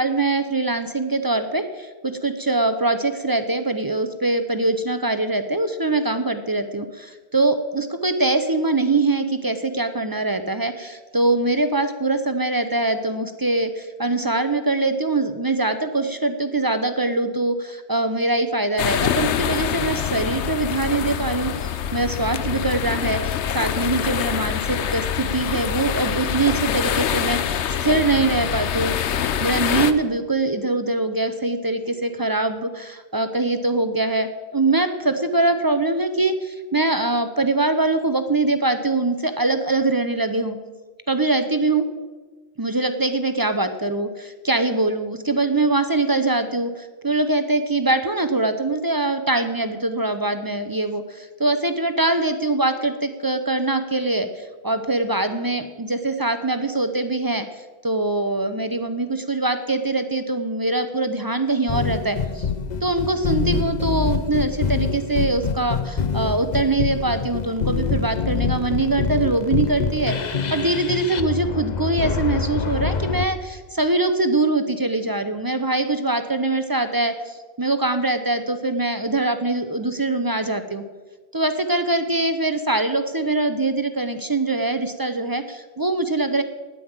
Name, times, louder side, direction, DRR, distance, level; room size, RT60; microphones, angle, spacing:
voice 1, 0.0-29.0 29.4-40.6 41.1-41.9 42.6-62.5 62.8-80.8 81.3-86.4, right 2 dB, 30° right, 9 dB, 0.4 m, -23 dB
sound 1, 18.8-29.9, left 9 dB, 85° left, 1.0 m, -25 dB
sound 2, 61.7-73.3, left 5 dB, 45° left, 0.7 m, -25 dB
9.5 x 9.3 x 8.7 m, 1.4 s
omnidirectional pair, 1.1 m